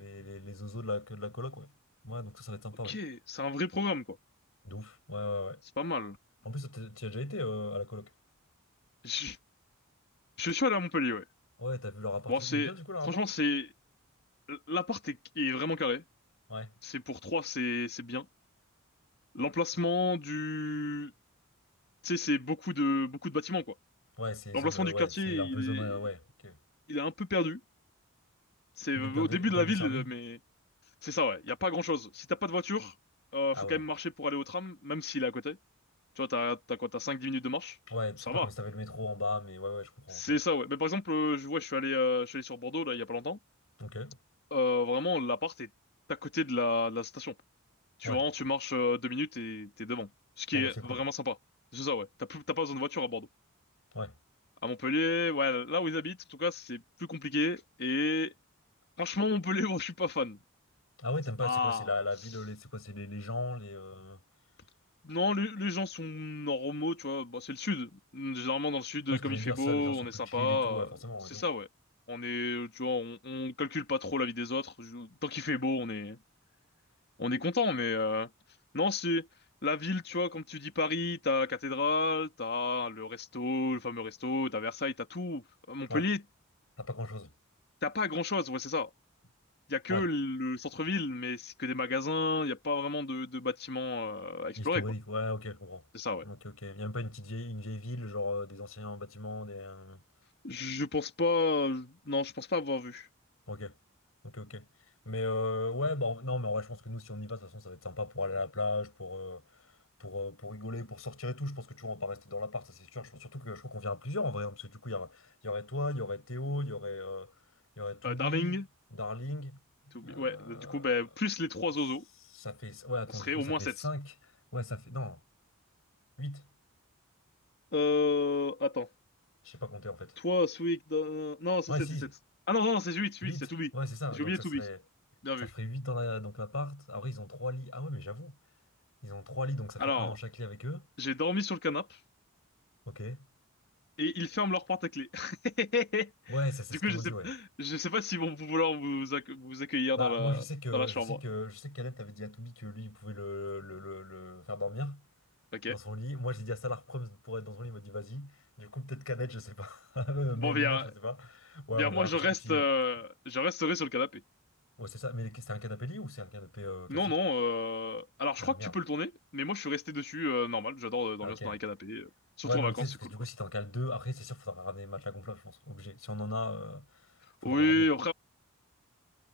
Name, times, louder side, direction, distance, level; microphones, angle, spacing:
voice 1, 0.0-1.7 2.0-3.0 4.6-5.6 6.5-8.1 11.6-13.2 16.5-16.7 24.2-26.6 29.0-30.1 33.5-33.8 37.9-40.4 43.8-44.2 48.0-48.2 50.5-51.0 53.9-54.1 61.0-64.2 69.1-71.5 85.9-86.1 86.8-87.3 89.9-90.1 94.6-95.8 96.2-100.0 103.5-103.8 104.2-104.7 105.1-109.4 110.0-117.3 117.8-118.6 118.9-119.6 120.0-121.0 122.3-125.2 126.2-126.5 129.4-130.2 131.7-132.1 133.2-134.8 135.4-138.4 139.0-140.9 142.9-143.3 146.3-147.3 150.0-155.0 155.7-162.7 164.8-167.1 168.4-168.7 171.2-171.6 172.4-176.9 177.4-177.9, left 2 dB, 80° left, 6.9 m, -37 dB
voice 2, 2.8-4.2 5.8-6.2 9.0-9.4 10.4-11.2 12.3-12.7 13.0-13.7 14.5-16.0 16.8-18.3 19.3-21.1 22.0-23.7 24.5-26.0 26.9-27.6 28.8-30.4 31.0-32.9 33.3-35.6 36.2-37.8 38.3-38.5 40.1-43.4 44.5-45.7 46.1-47.3 48.0-50.1 50.4-51.3 51.7-53.3 54.6-58.3 59.0-60.4 61.4-61.9 65.0-70.9 71.3-71.7 72.1-76.2 77.2-78.3 78.7-79.3 79.6-86.2 87.8-88.9 89.7-94.8 95.9-96.2 100.4-103.1 118.0-118.7 119.9-122.0 123.3-123.7 127.7-128.9 130.2-131.9 132.5-133.7 134.1-134.6 135.2-135.5 139.8-140.1 141.0-141.9 144.0-146.1 146.8-150.4 150.7-151.2 155.5-155.8 160.4-160.9 161.7-164.2 166.9-172.1 172.4-172.7 177.4-178.1, left 3 dB, 50° left, 2.1 m, -31 dB
head